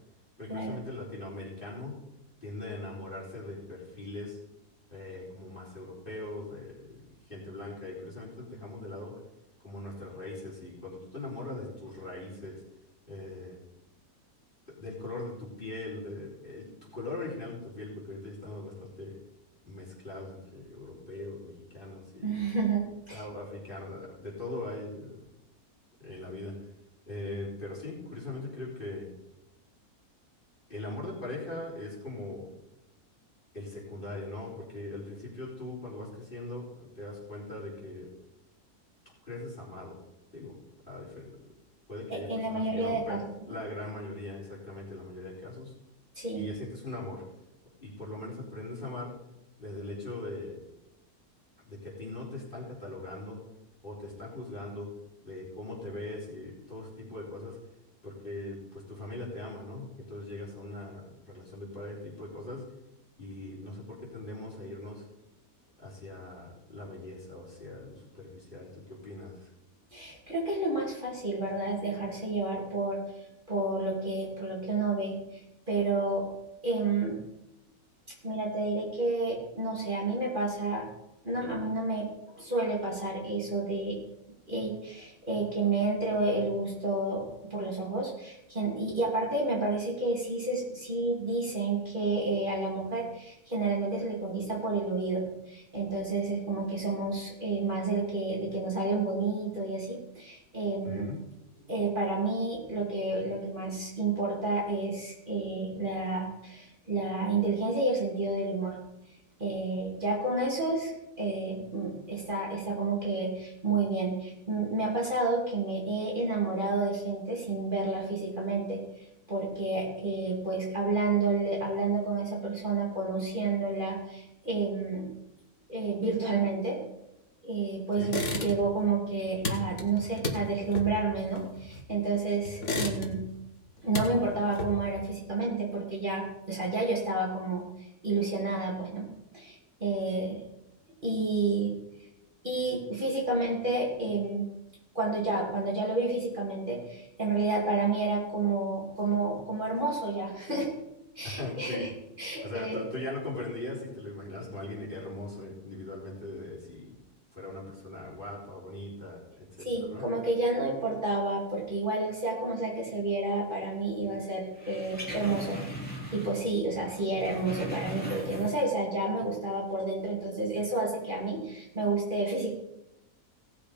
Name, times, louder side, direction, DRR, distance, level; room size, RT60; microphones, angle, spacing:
voice 1, 0.4-1.9 2.4-4.4 4.9-9.1 9.6-12.6 13.1-13.6 14.7-16.7 16.9-19.2 19.6-22.5 23.1-25.2 26.0-26.5 27.0-29.1 30.7-32.5 33.5-38.1 39.2-40.0 40.3-40.6 40.8-41.5 41.9-43.2 43.5-45.7 46.3-47.2 47.8-49.1 49.6-50.6 51.6-53.4 53.8-54.9 55.2-57.6 58.0-62.6 63.2-65.1 65.8-69.5 100.8-101.2 127.9-128.1 151.2-151.9 152.4-157.0 157.3-160.1, left 2 dB, 35° left, -5 dB, 4.7 m, -40 dB
voice 2, 22.2-23.2 42.1-43.2 46.2-46.4 69.9-76.2 76.6-77.2 78.2-80.8 81.2-82.1 82.4-84.0 84.5-87.2 87.5-101.1 101.7-108.8 109.4-125.1 125.7-126.8 127.4-133.2 133.8-139.1 139.3-140.4 141.0-141.7 142.4-144.5 144.9-150.7 151.1-151.9 152.2-152.8 159.6-165.6 166.1-172.5, right 3 dB, 30° right, -3 dB, 3.0 m, -30 dB
sound 1, 128.0-128.8 129.1-132.0 132.4-133.4 133.7-135.0, left 2 dB, 50° left, 1.9 m, -33 dB
sound 2, 164.6-166.5 166.8-168.8 169.1-169.2, equal, 5° left, 2.8 m, -39 dB
17.5 x 7.0 x 5.2 m, 0.89 s
omnidirectional pair, 1.6 m